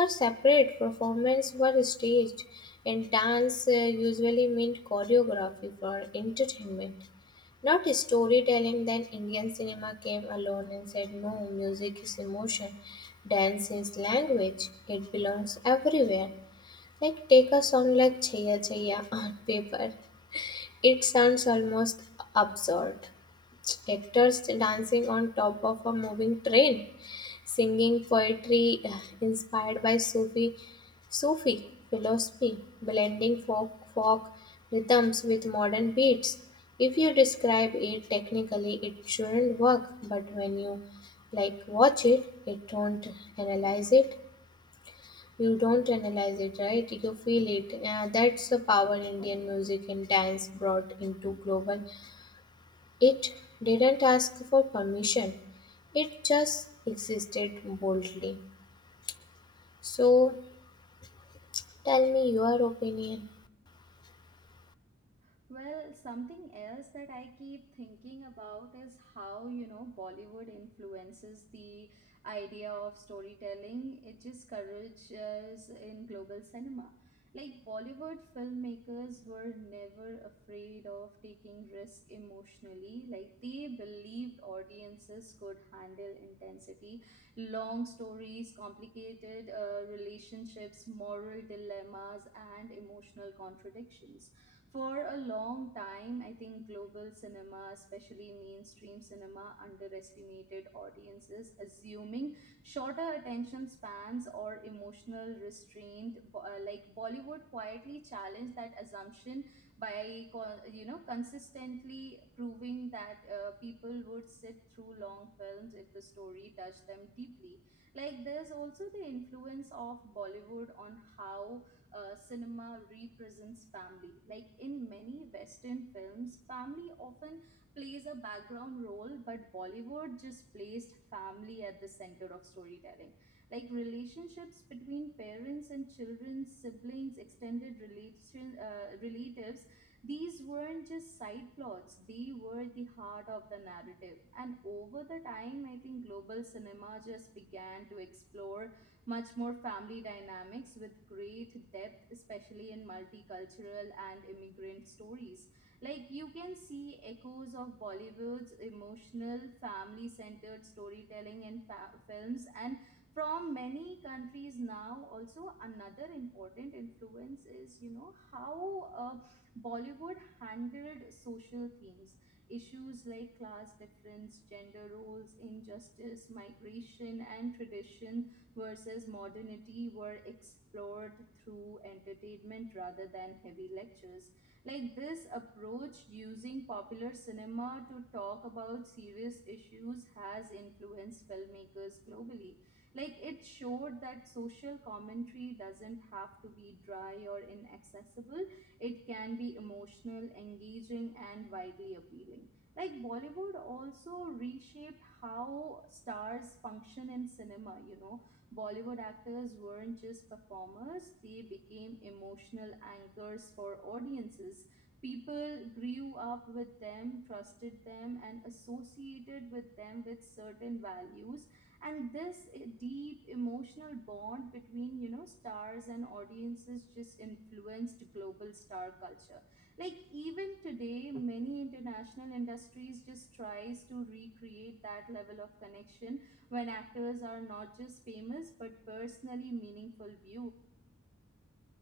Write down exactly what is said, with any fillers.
are separate. Performances were staged, and dance uh, usually meant choreography for entertainment, not storytelling. Then Indian cinema came along and said, no, music is emotion, dance is language, it belongs everywhere. Like, take a song like Chaya Chaya on paper. It sounds almost absurd. Actors dancing on top of a moving train, singing poetry uh, inspired by Sufi, Sufi philosophy, blending folk, folk rhythms with modern beats. If you describe it technically, it shouldn't work, but when you like watch it, it don't analyze it. You don't analyze it, right? You feel it. Uh, that's the power Indian music and dance brought into global. It didn't ask for permission, it just existed boldly. So, tell me your opinion. Well, something else that I keep thinking about is how, you know, Bollywood influences the idea of storytelling. It just courages in global cinema. Like, Bollywood filmmakers were never afraid of taking risk emotionally. Like, they believed audiences could handle intensity, long stories, complicated uh, relationships, moral dilemmas, and emotional contradictions. For a long time, I think global cinema, especially mainstream cinema, underestimated audiences, assuming shorter attention spans or emotional restraint. Bo- uh, like Bollywood quietly challenged that assumption by co- you know consistently proving that uh, people would sit through long films if the story touched them deeply. Like, there's also the influence of Bollywood on how uh, cinema represents family. Like, in many Western films, family often plays a background role, but Bollywood just placed family at the center of storytelling. Like, relationships between parents and children, siblings, extended relation, uh, relatives, these weren't just side plots, they were the heart of the narrative. And over the time, I think global cinema just began to explore much more family dynamics with great depth, especially in multicultural and immigrant stories. Like, you can see echoes of Bollywood's emotional, family centered storytelling in fa- films, and from many countries now. Also, another important influence is, you know, how uh, Bollywood handled social themes. Issues like class difference, gender roles, injustice, migration, and tradition versus modernity were explored through entertainment rather than heavy lectures. Like, this approach, using popular cinema to talk about serious issues, has influenced filmmakers globally. Like, it showed that social commentary doesn't have to be dry or inaccessible, it can be emotional, engaging, and widely appealing. Like, Bollywood also reshaped how stars function in cinema, you know. Bollywood actors weren't just performers, they became emotional anchors for audiences. People grew up with them, trusted them, and associated with them with certain values. And this eh, deep emotional bond between, you know, stars and audiences just influenced global star culture. Like, even today, many international industries just tries to recreate that level of connection when actors are not just famous but personally meaningful view.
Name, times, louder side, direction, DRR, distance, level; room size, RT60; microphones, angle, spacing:
voice 1, 0.0-6.9 7.6-16.3 16.7-19.9 20.3-21.9 22.3-22.9 23.6-30.7 31.1-31.6 31.9-33.7 34.0-34.2 34.7-36.4 36.8-40.8 41.3-44.1 45.1-52.1 53.0-53.3 53.6-55.4 55.9-58.4 59.8-60.4 61.5-63.2, left 3 dB, 20° left, 13 dB, 0.5 m, -28 dB
voice 2, 65.2-202.5 202.8-240.5, right 3 dB, 35° right, 6 dB, 0.6 m, -44 dB
22.5 x 9.9 x 4.5 m, 0.76 s
head